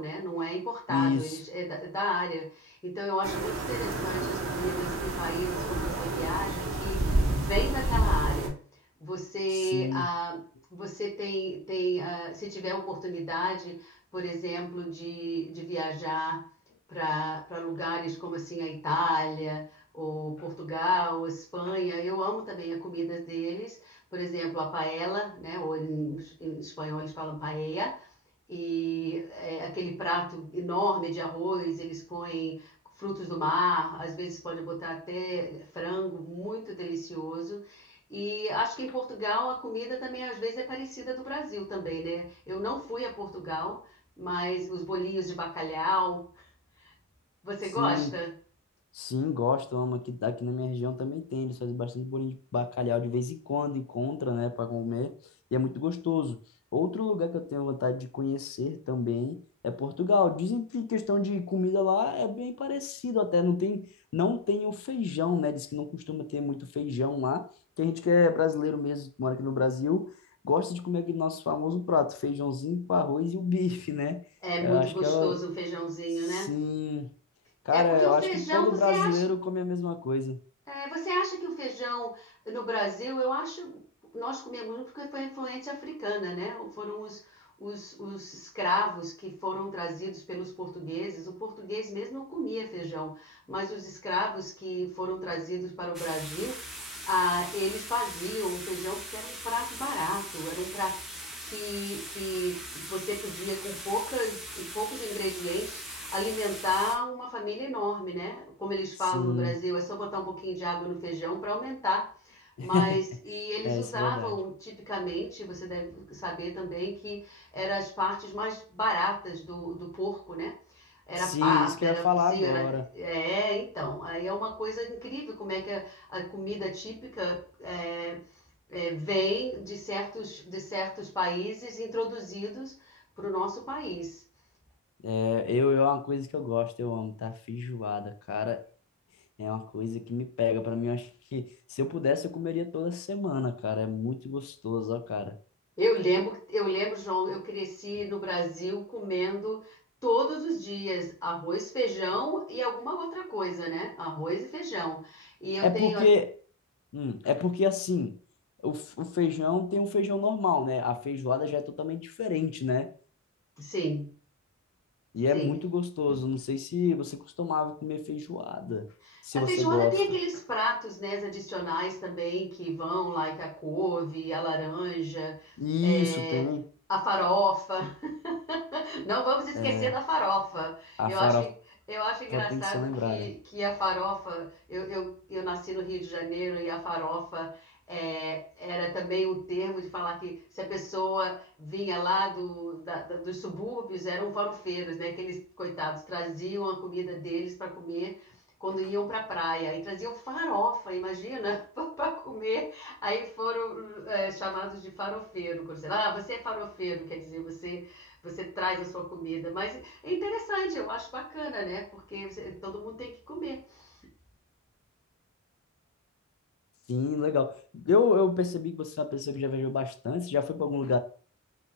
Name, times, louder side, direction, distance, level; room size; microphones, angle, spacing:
voice 1, 0.0-8.6 9.0-10.4 10.7-16.4 16.9-28.1 28.5-32.7 33.0-43.8 44.2-46.3 47.4-48.3 74.4-76.5 77.7-79.2 80.7-83.8 84.1-96.8 97.1-122.7 122.9-128.2 128.7-134.2 145.8-149.8 150.0-156.1 163.6-164.1 165.3-165.6 169.1-175.5 175.8-176.5 176.9-181.5 181.9-198.2 198.6-213.9, equal, 15° left, 0.8 m, -32 dB
voice 2, 0.9-1.3 9.7-10.1 47.8-48.1 48.9-55.1 55.5-56.4 56.7-67.5 67.8-70.1 70.4-74.2 74.6-75.4 76.3-77.1 77.7-80.4 109.1-109.5 112.6-113.0 113.6-114.3 121.2-122.8 135.0-138.6 139.4-145.3 155.6-156.3 156.9-158.2 158.6-162.9 165.1-168.9 169.2-169.9 175.6-176.6 179.6-179.9 181.0-181.5 182.3-183.3 216.9-221.0, left 5 dB, 80° left, 0.3 m, -28 dB
sound 1, 3.2-8.5, right 1 dB, 75° right, 0.6 m, -29 dB
sound 2, 95.9-107.0, equal, ahead, 0.4 m, -41 dB
2.7 x 2.7 x 2.5 m
head